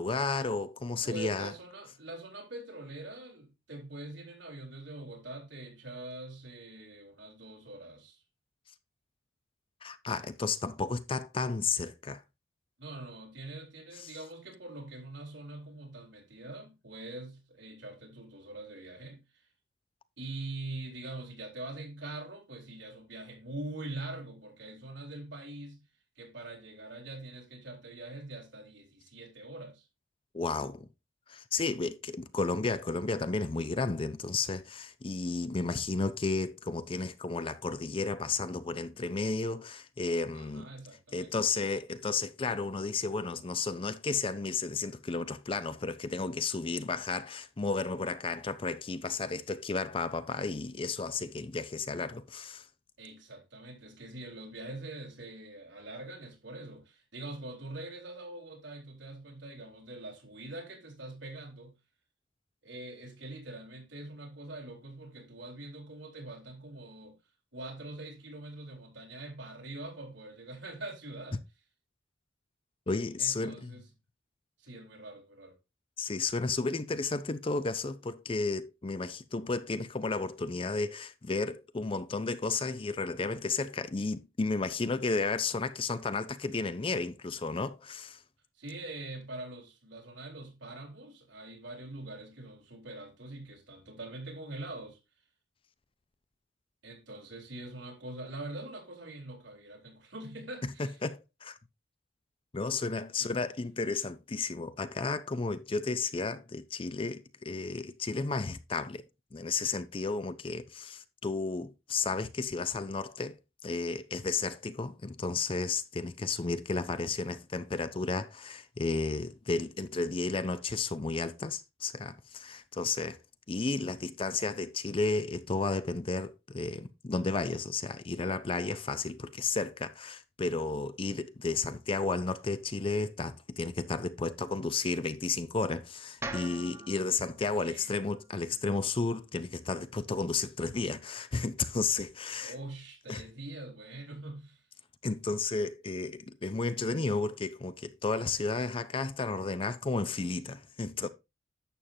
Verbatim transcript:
lugar o cómo Pues la sería? zona, la zona petrolera, te puedes ir en avión desde Bogotá, te echas eh, unas dos horas. Ah, entonces tampoco está tan cerca. No, no, no, tienes, tienes, digamos que por lo que es una zona como tan metida, puedes echarte tus dos horas de viaje. Y digamos, si ya te vas en carro, pues sí, ya es un viaje muy largo, porque hay zonas del país que para llegar allá tienes que echarte viajes de hasta diecisiete horas. Wow. Sí, ve que Colombia, Colombia también es muy grande, entonces, y me imagino que como tienes como la cordillera pasando por entre medio, em, Ajá, exactamente. entonces, entonces, claro, uno dice, bueno, no son, no es que sean mil setecientos kilómetros planos, pero es que tengo que subir, bajar, moverme por acá, entrar por aquí, pasar esto, esquivar, pa, pa, pa, y eso hace que el viaje sea largo. Exactamente, es que si los viajes se, se alargan es por eso. Digamos, cuando tú regresas a Bogotá y tú te das cuenta, digamos, de la subida que te estás pegando, eh, es que literalmente es una cosa de locos porque tú vas viendo cómo te faltan como cuatro o seis kilómetros de montaña de para arriba para poder llegar a la ciudad. Oye, suena. Entonces, sí, es muy raro, es muy raro. Sí, suena súper interesante en todo caso, porque me imagino tú pues, tienes como la oportunidad de ver un montón de cosas y relativamente cerca. Y, y me imagino que debe haber zonas que son tan altas que tienen nieve incluso, ¿no? Sí, eh, para los, la zona de los páramos hay varios lugares que son súper altos y que están totalmente congelados. Entonces sí es una cosa, la verdad es una cosa bien loca vivir acá en Colombia. No, suena, suena interesantísimo. Acá, como yo te decía, de Chile, eh, Chile es más estable. En ese sentido, como que tú sabes que si vas al norte eh, es desértico, entonces tienes que asumir que las variaciones de temperatura eh, del- entre el día y la noche son muy altas. O sea, entonces, y las distancias de Chile, eh, todo va a depender de dónde vayas. O sea, ir a la playa es fácil porque es cerca, pero ir de Santiago al norte de Chile está- tienes que estar dispuesto a conducir veinticinco horas y ir de Santiago al extremo, al extremo sur tienes que estar dispuesto a conducir tres días. Entonces, Ush, tres días, bueno. entonces eh, es muy entretenido porque como que todas las ciudades acá están ordenadas como en filitas.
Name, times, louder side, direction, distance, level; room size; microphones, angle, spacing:
voice 1, 0.0-1.5 9.8-12.2 14.0-14.1 30.3-30.9 31.3-40.7 41.1-52.7 72.9-73.7 76.0-88.2 100.8-101.6 102.5-109.0 109.3-113.4 113.6-123.2 123.5-142.5 143.1-143.2 145.0-151.1, left 4 dB, 25° left, 0.5 m, -33 dB
voice 2, 1.0-8.2 12.8-19.2 20.2-25.8 26.2-29.9 40.3-41.5 53.0-61.7 62.6-67.2 67.5-71.4 73.2-73.9 74.6-75.5 88.6-95.0 96.8-101.0 103.2-103.3 137.5-137.9 142.4-144.6, right 2 dB, 65° right, 4.0 m, -44 dB
sound 1, 136.2-140.4, right 2 dB, 15° right, 1.0 m, -46 dB
11.5 x 7.4 x 2.7 m
head